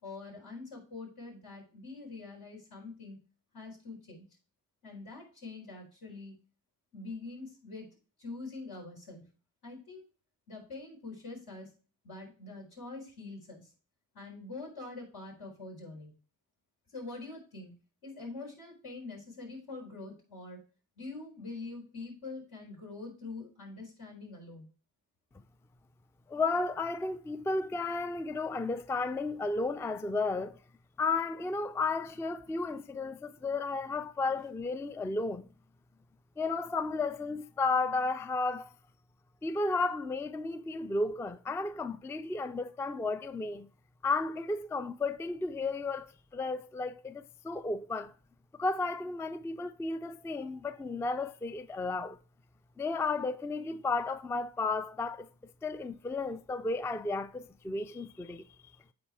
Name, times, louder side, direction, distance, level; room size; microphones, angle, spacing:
voice 1, 0.0-3.2 3.5-4.3 4.8-6.3 6.9-7.9 8.2-9.2 9.6-10.0 10.5-11.7 12.0-13.7 14.1-16.1 16.9-17.7 18.0-20.6 21.0-24.7, left 3 dB, 75° left, 4.4 m, -44 dB
voice 2, 26.3-30.6 31.0-35.5 36.4-38.7 39.4-43.7 44.0-48.1 48.6-52.2 52.8-55.3 55.6-58.4, left 3 dB, 5° left, 0.3 m, -33 dB
8.7 x 4.3 x 4.6 m
cardioid pair, 70°, 38 cm